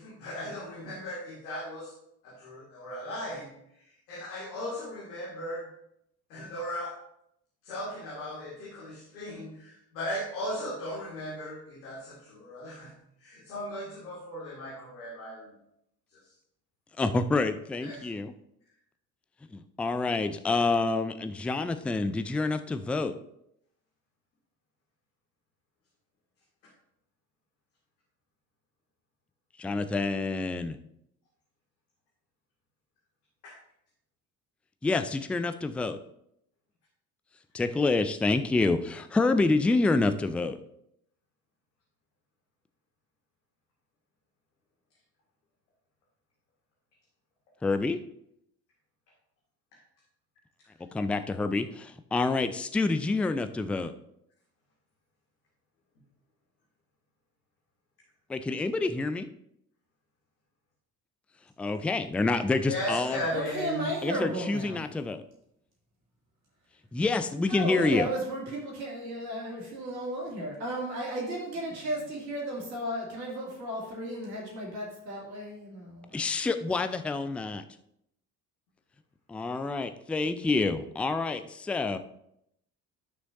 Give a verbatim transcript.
But I don't remember if that was a truth or a lie. And I also remember Laura talking about the ticklish thing, but I also don't remember if that's a true or a lie. So I'm going to go for the microwave. I just. All right, thank you. All right, um, Jonathan, did you hear enough to vote? Jonathan. Yes, did you hear enough to vote? Ticklish, thank you. Herbie, did you hear enough to vote? Herbie? We'll come back to Herbie. All right, Stu, did you hear enough to vote? Wait, can anybody hear me? Okay, they're not, they're just all, I guess they're choosing not to vote. Yes, we can hear you. That was where people can't, I'm feeling all alone here. Um, I, I didn't get a chance to hear them, so uh, can I vote for all three and hedge my bets that way? You know? Sure, why the hell not? All right, thank you. All right, so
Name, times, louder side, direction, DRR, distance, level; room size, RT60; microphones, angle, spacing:
voice 1, 0.0-1.9 2.2-3.5 4.1-5.7 6.3-6.9 7.6-12.9 13.2-15.5 17.8-18.0 62.6-63.8, left 1 dB, 70° left, -5 dB, 2.3 m, -37 dB
voice 2, 17.0-18.3 19.5-23.2 29.6-30.8 34.8-36.0 37.5-40.6 47.6-48.0 50.9-53.9 58.3-59.3 61.6-63.2 64.0-65.2 66.9-68.1 76.1-77.6 79.3-82.0, left 3 dB, 5° left, 10 dB, 0.3 m, -27 dB
voice 3, 63.3-64.8 67.5-76.2, right 1 dB, 80° right, -3 dB, 2.5 m, -34 dB
13.0 x 6.3 x 2.7 m, 0.76 s
figure-of-eight pair, 55°, 50 cm